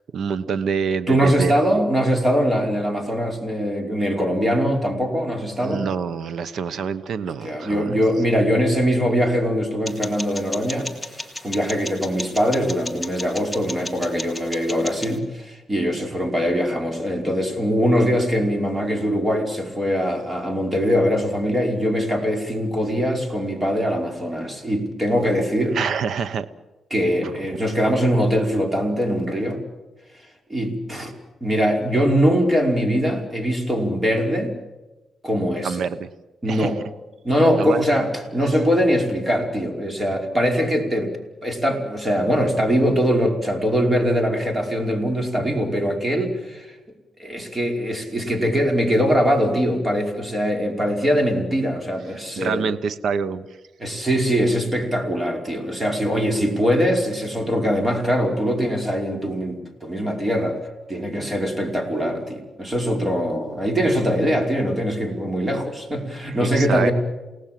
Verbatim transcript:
un montón de, ¿Tú de no has peces. estado? ¿No has estado en, la- en el Amazonas de- ni el colombiano tampoco? ¿No has estado? No, lastimosamente no, Hostia, yo, yo, jamás. mira, yo en ese mismo viaje donde estuve en Fernando de Noroña, fue un viaje que hice con mis padres durante un mes de agosto, en una época que yo me había ido a Brasil, y ellos se fueron para allá y viajamos. Entonces, hubo unos días que mi mamá, que es de Uruguay, se fue a, a- a Montevideo a ver a su familia y yo me escapé cinco días con mi padre al Amazonas. Y tengo que decir que eh, nos quedamos en un hotel flotante en un río. Y pff, mira, yo nunca en mi vida he visto un verde como Tan ese. verde. No, no, no, co- o Jamás. sea, no se puede ni explicar, tío. O sea, parece que te está, o sea, bueno, está vivo todo lo- o sea, todo el verde de la vegetación del mundo está vivo, pero aquel es que, es, es que te queda, me quedó grabado, tío. Parece, o sea, eh, parecía de mentira. O sea, es, eh, Realmente está algo. es- sí, sí, es espectacular, tío. O sea, si, oye, si puedes, ese es otro que además, claro, tú lo tienes ahí en tu, mi- tu misma tierra. Tiene que ser espectacular, tío. Eso es otro. Ahí tienes otra idea, tío, y no tienes que ir muy muy lejos. No sé qué tal. Exacto.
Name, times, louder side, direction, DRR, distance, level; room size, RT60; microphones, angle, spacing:
voice 1, 0.1-1.5 5.6-8.0 25.7-26.5 27.2-27.3 35.6-36.1 36.5-36.7 37.6-37.8 52.4-53.4 66.4-66.9, right 6 dB, 70° right, 14 dB, 1.1 m, -26 dB
voice 2, 1.1-5.9 7.4-25.8 26.9-29.6 30.5-31.1 31.4-34.5 35.2-35.9 36.4-36.8 37.2-41.1 41.4-46.7 47.2-52.6 53.8-60.6 60.9-66.9, equal, 20° right, 3 dB, 5.3 m, -22 dB
sound 1, 9.9-15.2, left 1 dB, ahead, 3.2 m, -35 dB
29.0 x 18.5 x 7.7 m, 1.1 s
cardioid pair, 95°, 0 cm